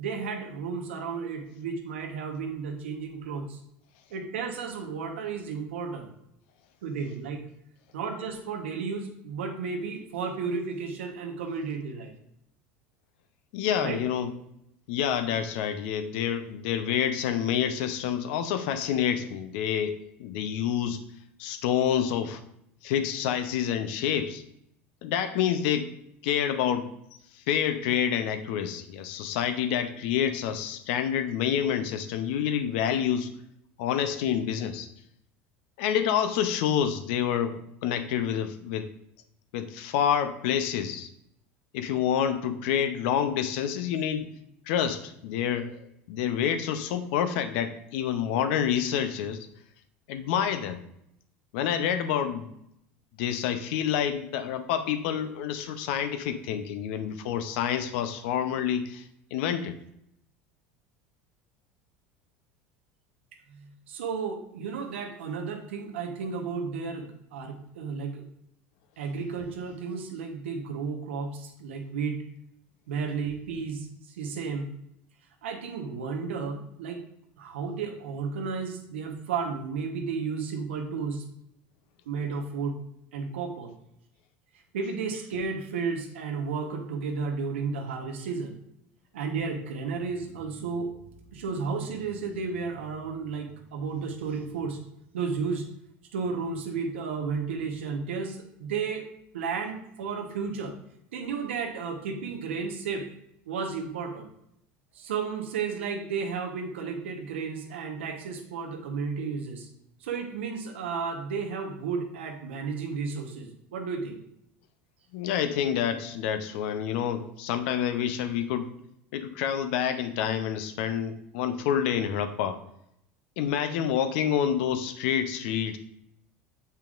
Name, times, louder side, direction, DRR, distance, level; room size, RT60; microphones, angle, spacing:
voice 1, 0.0-3.6 4.1-6.1 6.8-7.4 7.9-12.1 13.8-14.0 63.5-68.2 69.0-72.2 72.9-74.7 75.4-77.0 77.4-81.2 82.1-82.8 83.1-83.7 84.7-88.5 89.1-90.9 91.3-94.8 95.1-95.6 96.1-99.1 99.3-100.7 101.1-103.1 103.5-104.3 104.9-109.7 110.0-114.2, right 5 dB, 85° right, 3 dB, 1.0 m, -33 dB
voice 2, 13.5-14.3 14.9-21.0 21.4-22.4 22.8-24.4 25.0-25.9 26.2-26.9 27.5-33.3 33.8-34.9 35.8-38.9 39.5-41.1 41.7-44.3 44.7-49.5 50.1-50.8 51.5-52.5 53.2-59.0 59.3-59.8 115.1-118.7 119.1-122.6 123.4-125.8, left 9 dB, 70° left, 9 dB, 0.6 m, -28 dB
7.1 x 5.5 x 2.5 m, 0.76 s
hypercardioid pair, 90°, 6 cm